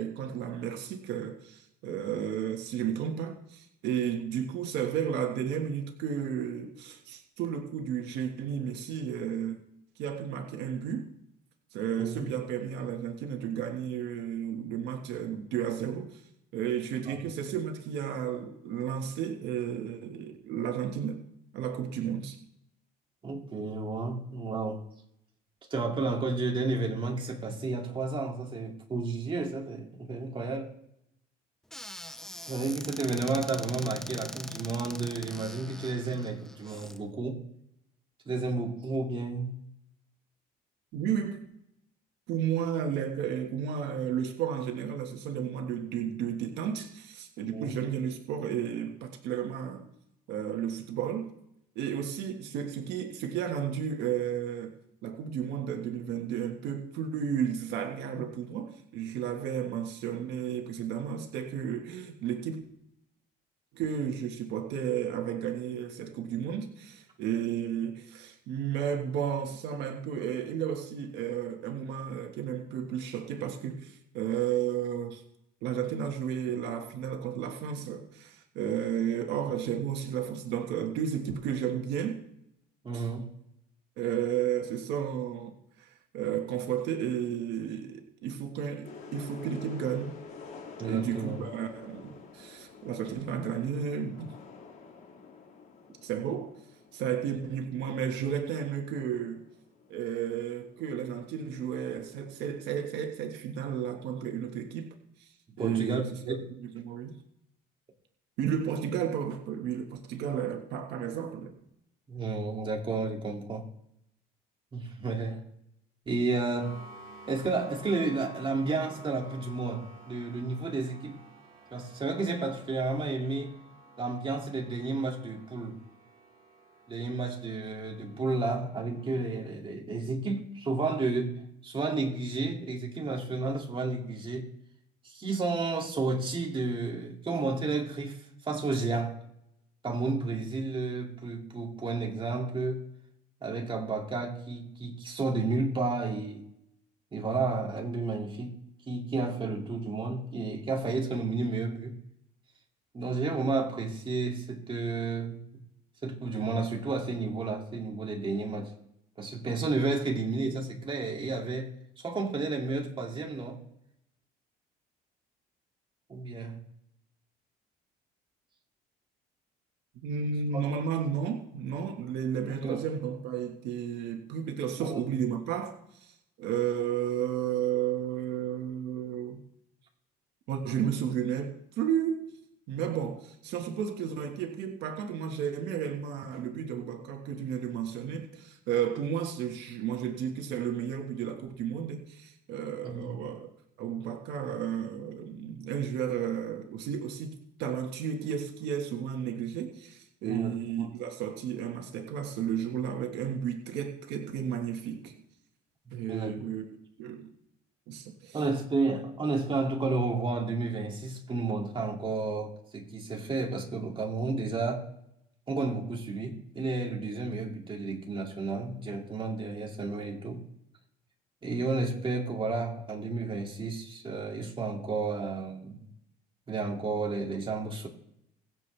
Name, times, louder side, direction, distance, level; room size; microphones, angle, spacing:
voice 1, 0.0-9.6 10.0-11.1 11.7-16.2 16.5-21.2 21.5-22.4 40.9-41.4 42.3-49.9 50.3-51.4 51.8-62.6 63.7-75.2 75.6-82.2 82.9-83.1 84.0-85.9 86.1-90.2 90.8-94.3 96.0-96.5 96.9-99.4 99.9-104.9 105.2-105.3 105.6-107.2 108.4-111.5 170.0-179.4 180.5-182.3 182.7-193.5 193.8-205.2 205.9-206.7 207.0-207.3 207.9-208.4, right 9 dB, 85° right, 1.6 m, -33 dB
voice 2, 23.2-24.8 25.7-30.7 32.5-37.4 38.3-39.6 47.5-47.7 82.8-83.3 90.8-91.4 105.6-106.5 112.1-113.7 114.7-115.4 116.1-116.7 117.3-121.2 121.7-123.6 124.0-125.8 126.9-134.5 135.0-139.1 139.8-142.9 143.4-146.4 147.1-148.5 148.9-152.0 152.9-155.4 156.0-158.7 159.2-161.7 162.0-163.6 166.1-166.6 172.6-172.8 174.8-175.2 192.8-193.2 200.2-200.9 206.1-206.3 208.3-214.9 215.5-220.4 221.4-225.8 226.5-227.9, right 3 dB, 30° right, 2.5 m, -32 dB
Squeak / Cupboard open or close, 31.7-37.0, left 1 dB, 5° left, 0.6 m, -42 dB
sound 1, 88.8-103.3, left 4 dB, 55° left, 4.6 m, -50 dB
sound 2, 116.6-129.1, right 1 dB, 55° right, 2.9 m, -52 dB
22.0 x 7.7 x 3.4 m
cardioid pair, 110°, 17 cm